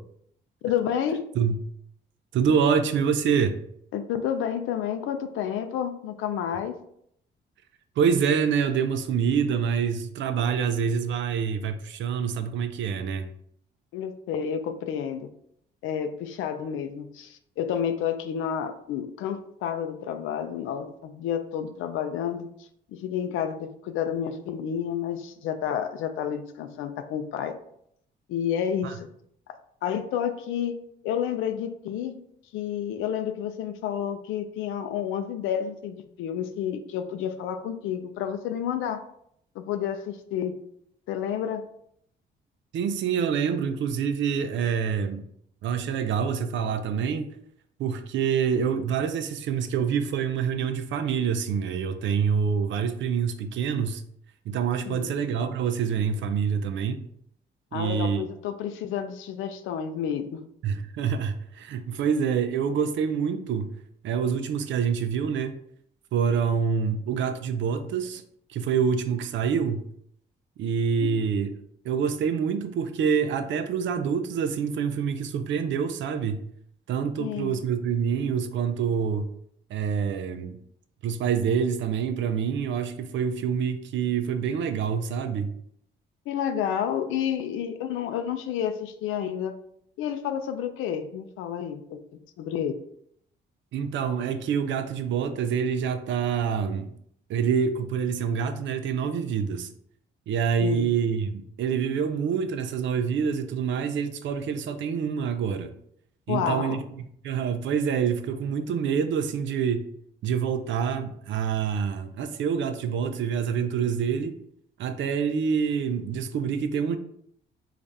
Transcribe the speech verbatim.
Tudo bem? Tu- Tudo ótimo, e você? É, tudo bem também. Quanto tempo? Nunca mais. Pois é, né? Eu dei uma sumida, mas o trabalho às vezes vai, vai puxando, sabe como é que é, né? Eu sei, eu compreendo. É puxado mesmo. Eu também estou aqui na, cansada do trabalho, nossa, o dia todo trabalhando. E cheguei em casa, tive que cuidar da minha filhinha, mas já tá, já tá ali descansando, tá com o pai. E é isso. Ah, Aí estou aqui, eu lembrei de ti, que eu lembro que você me falou que tinha umas ideias assim, de filmes que, que eu podia falar contigo, para você me mandar, para eu poder assistir. Você lembra? sim, sim, eu lembro. Inclusive, é, eu achei legal você falar também, porque eu, vários desses filmes que eu vi foi uma reunião de família, assim, né? E eu tenho vários priminhos pequenos, então acho que pode ser Uhum. legal para vocês verem em família também. Ah, legal, pois eu estou precisando de sugestões mesmo. Pois é, eu gostei muito. É, os últimos que a gente viu, né? Foram O Gato de Botas, que foi o último que saiu. E eu gostei muito porque até para os adultos, assim, foi um filme que surpreendeu, sabe? Tanto para os Sim, meus priminhos quanto para os pais deles também. Para mim, eu acho que foi um filme que foi bem legal, sabe? que legal. E, e eu não, eu não cheguei a assistir ainda. E ele fala sobre o quê? Me fala aí um pouquinho sobre ele. Então, é que o gato de botas, ele já tá. Ele, por ele ser um gato, né? Ele tem nove vidas. E Sim. aí, ele viveu muito nessas nove vidas e tudo mais, e ele descobre que ele só tem uma agora. Então, ele Uau! fica. Pois é, ele fica com muito medo, assim, de, de voltar a, a ser o gato de botas, viver as aventuras dele, até ele descobrir que tem um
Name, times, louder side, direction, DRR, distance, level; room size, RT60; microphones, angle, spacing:
voice 1, 0.6-1.2 3.9-6.8 13.9-15.3 15.8-22.5 23.0-27.5 28.3-29.1 29.8-30.7 31.0-32.2 32.5-39.0 39.6-40.6 41.1-41.6 54.8-55.1 57.7-60.4 71.0-71.1 77.2-77.6 86.3-89.5 90.0-92.0 92.4-92.7 100.6-100.9 106.3-106.8, left 9 dB, 90° left, 8 dB, 0.5 m, -30 dB
voice 2, 2.3-3.6 8.0-13.3 28.8-28.9 42.7-45.2 45.6-47.3 47.8-54.0 54.5-57.0 57.7-58.3 60.6-63.8 64.0-65.6 66.1-68.2 68.5-69.9 70.6-71.5 71.8-76.5 76.9-79.3 79.7-80.6 81.0-85.5 93.7-96.9 97.3-99.7 100.3-105.7 106.3-106.8 107.2-109.8 110.2-114.4 114.8-117.0, right 7 dB, 70° right, 9 dB, 0.5 m, -26 dB
4.0 x 2.4 x 3.3 m, 0.70 s
cardioid pair, 90°, 20 cm